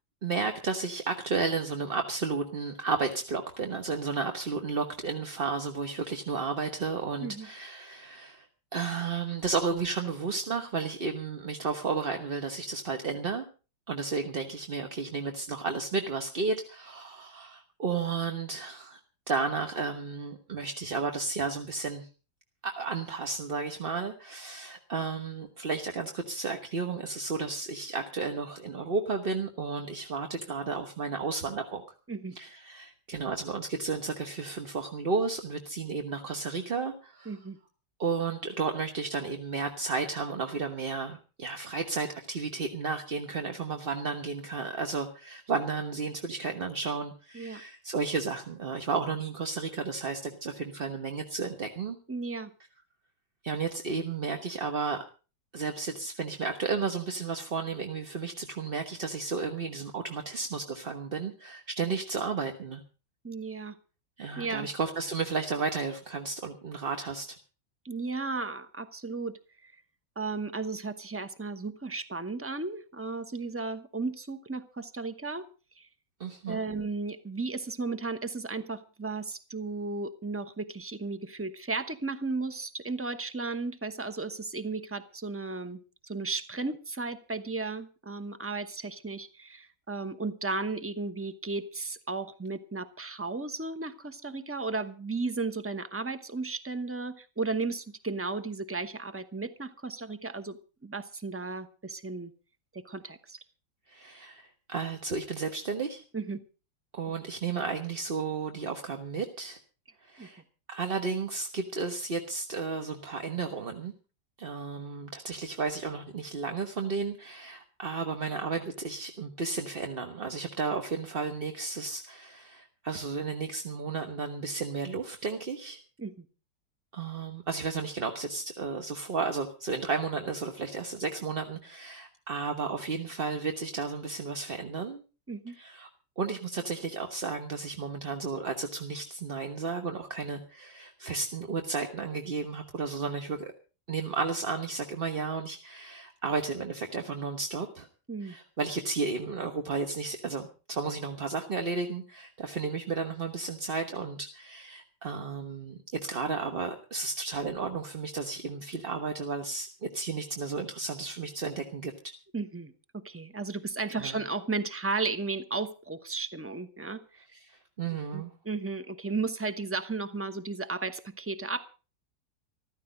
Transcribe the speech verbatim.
merke, dass ich aktuell in so 'nem absoluten Arbeitsblock bin, also in so 'ner absoluten Locked-in-Phase, wo ich wirklich nur arbeite und Mhm. ähm, das auch irgendwie schon bewusst mache, weil ich eben mich drauf vorbereiten will, dass sich das bald ändert. Und deswegen denke ich mir: „Okay, ich nehme jetzt noch alles mit, was geht.“ Und danach, ähm, möchte ich aber das Jahr so 'n bisschen a anpassen, sage ich mal. Ähm, vielleicht da ganz kurz zur Erklärung. Es ist so, dass ich aktuell noch in Europa bin und ich warte grade auf meine Auswanderung. Mhm. Genau, also bei uns geht's so in circa vier, fünf Wochen los und wir ziehen eben nach Costa Rica. Mhm. Und dort möchte ich dann eben mehr Zeit haben und auch wieder mehr, ja, Freizeitaktivitäten nachgehen können, einfach mal wandern gehen ka also wandern, Sehenswürdigkeiten anschauen, Ja. solche Sachen. Äh, ich war auch noch nie in Costa Rica, das heißt, da gibt's auf jeden Fall 'ne Menge zu entdecken. Ja. Ja, und jetzt eben merke ich aber, selbst jetzt, wenn ich mir aktuell mal so 'n bisschen was vornehme, irgendwie für mich zu tun, merke ich, dass ich so irgendwie in diesem Automatismus gefangen bin, ständig zu arbeiten. Ja. Ja, da habe Ja. ich gehofft, dass du mir vielleicht da weiterhelfen kannst und 'n Rat hast. Ja, absolut. Ähm, also, es hört sich ja erst mal super spannend an, äh, so dieser Umzug nach Costa Rica. Mhm. Ähm, wie ist es momentan? Ist es einfach, was du noch wirklich irgendwie gefühlt fertig machen musst in Deutschland? Weißt du, also ist es irgendwie grad so 'ne so 'ne Sprintzeit bei dir, ähm, arbeitstechnisch? Ähm, und dann irgendwie geht's auch mit 'ner Pause nach Costa Rica oder wie sind so deine Arbeitsumstände? Oder nimmst du d genau diese gleiche Arbeit mit nach Costa Rica? Also, was ist 'n da bisschen der Kontext? Also, ich bin selbstständig Mhm. und ich nehme eigentlich so die Aufgaben mit. Mhm. Allerdings gibt es jetzt, äh, so 'n paar Änderungen. Ähm, tatsächlich weiß ich auch noch nicht lange von denen, aber meine Arbeit wird sich 'n bisschen verändern. Also, ich habe da auf jeden Fall nächstes also, so in den nächsten Monaten dann 'n bisschen mehr Luft, denke ich. Mhm. Ähm, also, ich weiß noch nicht genau, ob's jetzt, äh, so vor also, so in drei Monaten ist oder vielleicht erst in sechs Monaten, aber auf jeden Fall wird sich da so 'n bisschen was verändern. Mhm. Und ich muss tatsächlich auch sagen, dass ich momentan so also, zu nichts nein sage und auch keine festen Uhrzeiten angegeben habe oder so, sondern ich wirke nehme alles an. Ich sage immer ja und ich arbeite im Endeffekt einfach nonstop, Mhm. weil ich jetzt hier eben in Europa jetzt nicht also, zwar muss ich noch 'n paar Sachen erledigen, dafür nehme ich mir dann noch mal 'n bisschen Zeit und, ähm, jetzt grade aber ist es total in Ordnung für mich, dass ich eben viel arbeite, weil es jetzt hier nichts mehr so Interessantes für mich zu entdecken gibt. Mhm, okay. Also, du bist einfach schon Genau. auch mental irgendwie in Aufbruchsstimmung, ja? Mhm. Mhm, mhm, okay, musst halt die Sachen noch mal so diese Arbeitspakete ab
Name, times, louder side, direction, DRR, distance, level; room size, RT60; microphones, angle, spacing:
voice 1, 0.2-8.5 8.7-13.4 13.9-19.0 19.3-22.1 22.6-31.8 32.3-37.4 38.0-52.0 53.4-55.0 55.5-62.8 64.2-67.4 76.2-76.6 103.9-106.0 106.9-109.6 110.0-110.4 110.7-113.9 114.4-125.8 126.9-135.0 135.5-135.9 136.2-143.4 143.9-147.9 148.2-161.9 163.9-164.2 167.3-168.3, right 4 dB, 35° right, 6 dB, 1.2 m, -33 dB
voice 2, 37.3-37.6 47.3-47.6 52.1-52.5 63.2-63.8 64.4-64.7 67.8-69.7 70.2-75.5 75.8-75.9 76.5-102.3 102.7-103.4 106.1-106.4 110.2-110.3 126.0-126.2 135.3-135.6 148.1-148.4 162.3-167.3 168.1-171.6, right 3 dB, 15° right, 11 dB, 0.5 m, -34 dB
14.5 x 14.0 x 5.1 m, 0.35 s
omnidirectional pair, 2.0 m